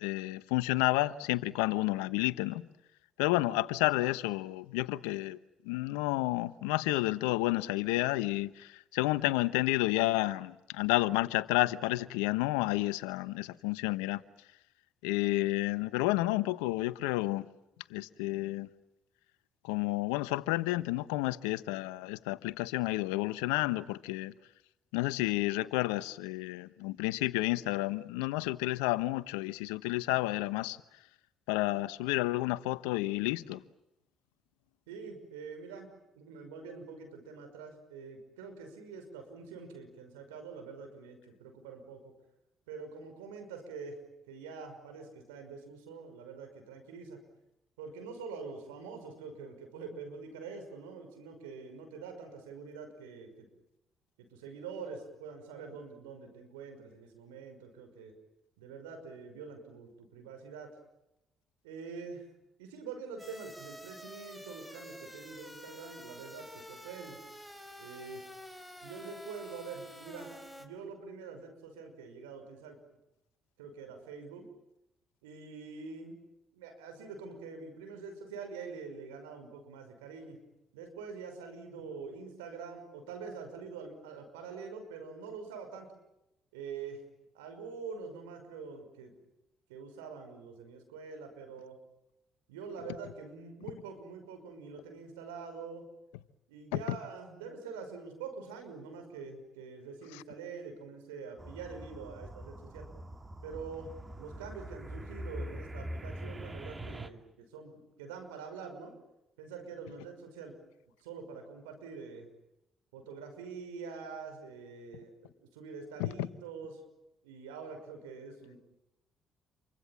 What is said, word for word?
eh, funcionaba siempre y cuando uno la habilite, ¿no? Pero bueno, a pesar de eso, yo creo que no, no ha sido del todo buena esa idea y según tengo entendido ya han dado marcha atrás y parece que ya no hay esa, esa función, mira. Eh, pero bueno, ¿no? Un poco, yo creo, este, como, bueno, sorprendente, ¿no? Cómo es que esta, esta aplicación ha ido evolucionando, porque no sé si recuerdas, eh, un principio Instagram no, no se utilizaba mucho y si se utilizaba era más para subir alguna foto y listo. Sí, eh, mira, me volviendo un poquito el tema atrás, eh, creo que sí, esta función que, que han sacado, la verdad que me ha hecho preocupar un poco, pero como comentas que, que ya parece que está en desuso, la verdad que tranquiliza, porque no solo a los famosos creo que, que puede perjudicar esto, ¿no? Sino que no te da tanta seguridad que, que, que tus seguidores puedan saber dónde, dónde te encuentras en ese momento, creo que de verdad te violan tu, tu privacidad. Eh, y sí, volviendo al tema del crecimiento, los cambios que ha tenido Instagram, la verdad que sorprende. Eh, yo recuerdo, a ver, mira, yo la primera red social que he llegado a utilizar, creo que era Facebook, y ha sido como que mi primera red social y ahí le, le he ganado un poco más de cariño. Después ya ha salido Instagram, o tal vez ha salido al, al paralelo, pero no lo usaba tanto. Eh, algunos nomás creo que que usaban los de mi escuela, pero yo la verdad que muy poco, muy poco ni lo tenía instalado y ya debe ser hace unos pocos años nomás que, que recién instalé y comencé a pillar el hilo a esta red social, pero los cambios que han surgido en esta aplicación la verdad que, que, son, que dan para hablar, ¿no? Pensar que era una red social solo para compartir eh, fotografías, eh, subir estaditos y ahora creo que es un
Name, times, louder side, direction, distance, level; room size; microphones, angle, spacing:
voice 1, 0.0-2.6 3.2-5.4 5.6-14.2 15.0-17.5 17.9-18.7 19.6-24.3 24.9-30.8 31.5-33.6 96.9-97.0 100.1-100.2 116.0-116.3, left 19 dB, 85° left, 0.9 m, -30 dB
voice 2, 34.9-42.1 42.7-44.0 44.3-47.2 47.8-53.5 54.2-58.1 58.6-60.7 61.6-62.2 62.6-67.2 67.8-68.2 68.8-72.8 73.6-74.5 75.2-76.1 76.5-80.4 80.7-85.9 86.5-87.0 87.3-89.1 89.7-91.8 92.5-95.9 96.5-102.9 103.4-103.9 104.2-109.0 109.4-110.5 111.0-112.3 112.9-116.8 117.2-118.6, right 5 dB, 90° right, 5.7 m, -45 dB
sound 1, 63.2-70.7, equal, 5° right, 5.3 m, -49 dB
sound 2, 101.4-107.1, right 1 dB, 25° right, 2.5 m, -43 dB
29.0 x 24.5 x 7.4 m
hypercardioid pair, 55°, 0 cm